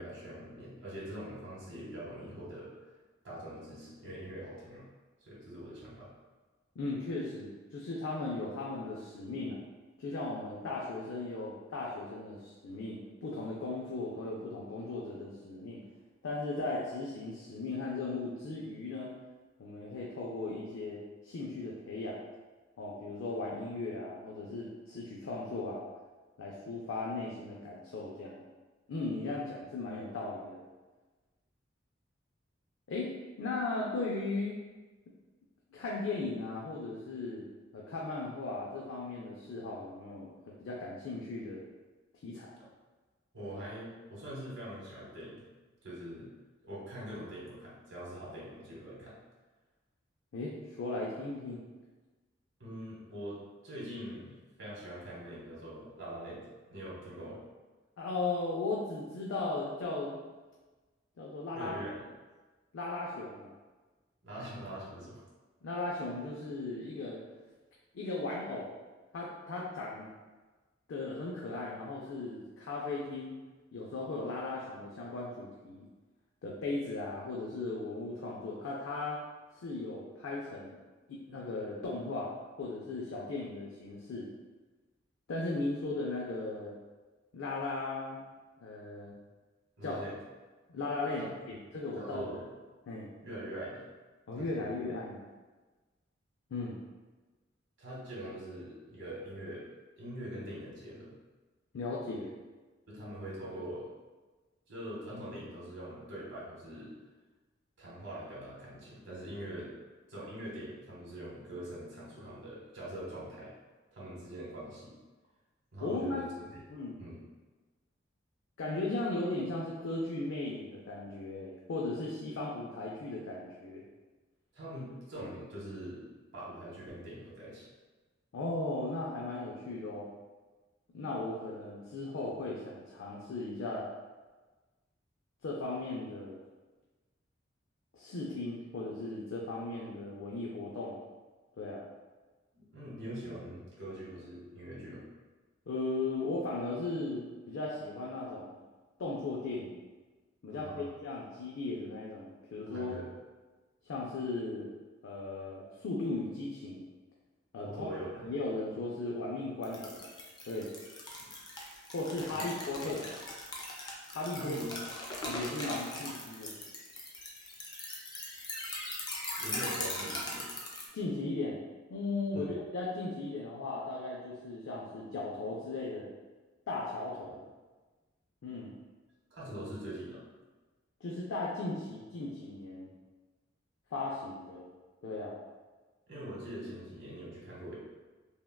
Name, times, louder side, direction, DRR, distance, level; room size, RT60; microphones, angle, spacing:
voice 1, 0.0-2.7 3.2-4.8 5.2-6.1 29.3-29.4 43.3-45.4 45.8-46.3 46.6-49.1 52.6-57.4 61.5-62.1 64.2-65.2 89.8-90.2 91.1-91.3 91.9-92.5 93.2-93.8 94.4-94.8 97.8-99.7 100.0-101.1 102.9-103.9 104.7-106.9 107.8-109.7 110.1-113.5 113.9-114.9 115.7-116.6 117.0-117.2 124.5-126.0 126.3-127.7 142.5-145.0 150.6-150.9 152.7-153.1 157.6-158.3 162.3-162.9 164.3-164.7 169.4-170.5 172.3-172.5 177.2-177.3 179.3-180.2 186.1-187.8, equal, 65° right, -6 dB, 1.0 m, -43 dB
voice 2, 6.8-9.6 10.0-15.8 16.2-19.1 19.6-22.2 22.8-25.9 26.4-28.4 28.9-30.6 32.9-33.1 33.4-34.6 35.7-37.4 37.7-41.6 42.2-42.5 50.3-51.6 58.0-60.2 61.2-61.7 62.7-63.5 65.6-67.2 67.9-68.7 69.1-70.1 70.9-73.4 73.7-75.9 76.4-79.2 79.5-80.8 81.1-82.3 82.6-84.3 85.3-86.8 87.3-88.2 88.6-89.2 89.8-90.0 90.7-92.4 92.9-93.1 94.3-95.2 96.5-96.8 101.7-102.3 115.8-116.2 116.7-117.0 118.6-123.8 128.3-130.1 130.9-133.9 135.4-136.4 137.9-141.0 141.6-141.9 145.7-148.6 149.0-149.8 150.4-152.9 153.8-154.7 155.0-156.8 157.5-157.9 158.2-160.1 160.5-160.7 161.9-163.0 164.1-164.5 165.3-166.5 170.9-171.6 171.9-176.1 176.7-177.4 178.4-178.7 181.0-182.9 183.9-184.7 185.0-185.4, left 2 dB, 90° left, -4 dB, 0.4 m, -37 dB
sound 1, 159.6-170.9, left 1 dB, 20° left, 0.4 m, -40 dB
3.4 x 2.2 x 2.2 m, 1.3 s
head